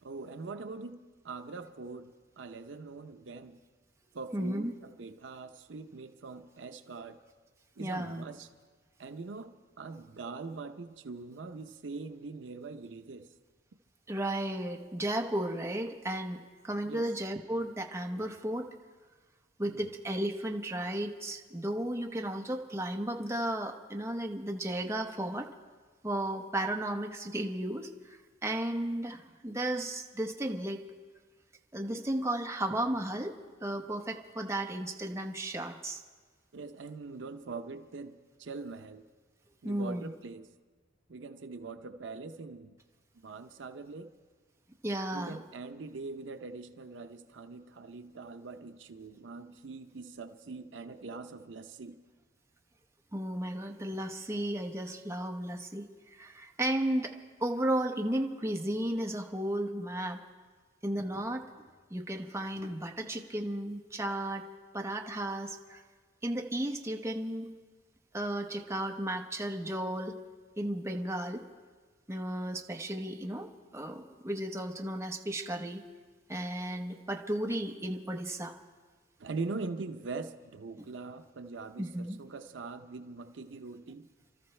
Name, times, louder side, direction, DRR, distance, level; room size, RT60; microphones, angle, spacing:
voice 1, 0.0-3.6 4.1-7.2 7.8-8.5 9.0-13.3 16.9-17.1 19.6-19.9 36.5-39.1 39.6-40.5 41.1-42.8 43.1-44.1 45.1-52.0 79.2-84.1, right 3 dB, 75° right, 9 dB, 0.6 m, -42 dB
voice 2, 4.3-4.7 7.8-8.2 14.1-18.7 19.6-25.5 26.0-30.8 31.7-33.3 33.6-36.0 39.6-40.1 44.8-45.3 53.1-57.1 57.4-60.2 60.8-61.4 61.9-64.4 64.7-65.8 66.2-67.5 68.1-70.1 70.6-71.4 72.1-75.8 76.3-78.5 81.8-82.2, right 1 dB, 15° right, 3 dB, 0.9 m, -34 dB
29.0 x 13.5 x 3.2 m, 1.4 s
head